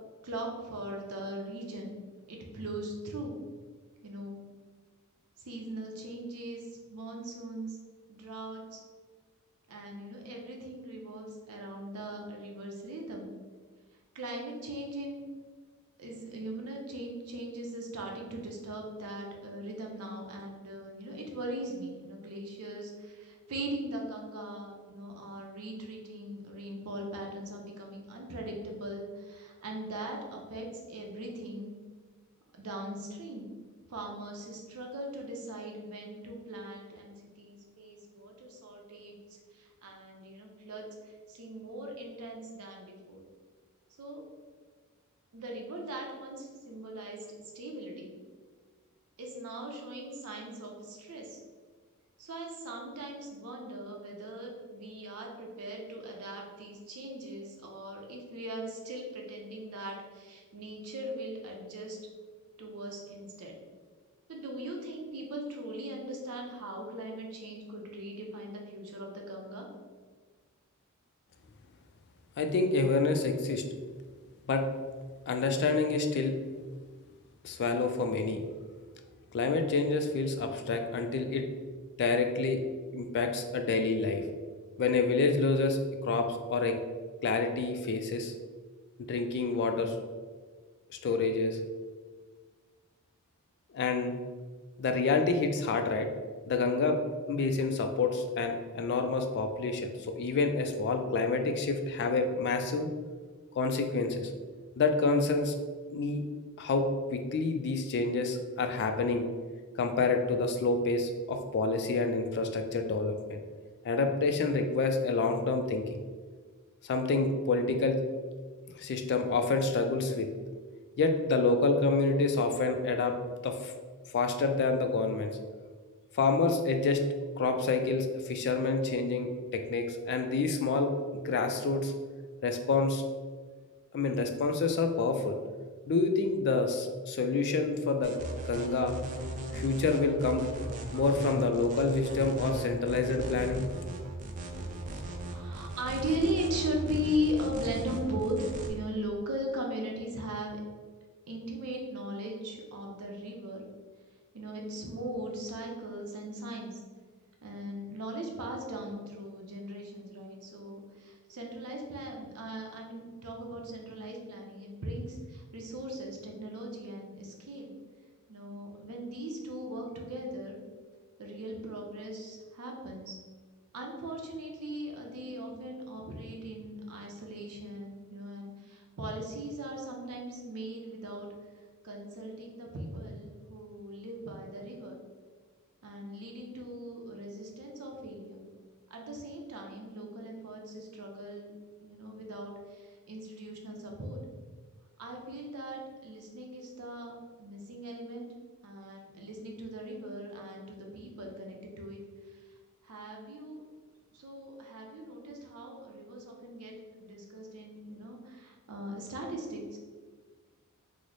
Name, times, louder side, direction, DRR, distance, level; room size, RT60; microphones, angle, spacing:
voice 1, 0.2-2.0 2.3-3.4 4.0-4.4 5.4-7.8 8.1-8.8 9.7-13.3 14.1-15.2 16.0-31.8 32.6-33.5 33.9-39.2 39.5-40.9 41.3-43.2 44.0-44.2 45.3-47.2 47.5-48.2 49.2-51.4 52.2-62.0 62.6-63.6 64.3-69.7 140.7-141.0 144.0-144.3 145.2-150.6 151.3-153.6 154.3-156.7 157.4-167.7 168.3-170.6 171.2-173.2 173.7-181.3 181.8-185.0 185.8-188.4 188.9-191.5 191.8-194.2 195.0-198.3 198.6-202.0 202.8-203.6 204.1-209.8, equal, 85° right, 1 dB, 0.6 m, -39 dB
voice 2, 72.4-73.6 74.5-74.6 75.3-76.3 77.4-78.4 79.3-81.5 82.0-82.6 82.9-84.2 84.8-86.8 87.2-88.3 89.1-90.0 90.9-91.6 93.7-94.2 94.8-96.1 96.5-97.0 97.3-102.9 103.6-104.3 104.8-105.5 105.9-106.2 106.6-109.3 109.8-113.4 113.8-116.0 116.9-118.0 118.8-120.3 121.0-123.2 123.4-123.7 124.1-125.3 126.1-127.0 127.4-131.9 132.4-133.0 133.9-135.4 135.9-138.1 138.5-139.0 139.5-140.4 140.9-143.7, left 3 dB, 50° left, 6 dB, 0.3 m, -28 dB
sound 1, 138.0-148.7, right 1 dB, 35° right, 0.3 m, -38 dB
3.1 x 2.0 x 3.8 m, 1.5 s
head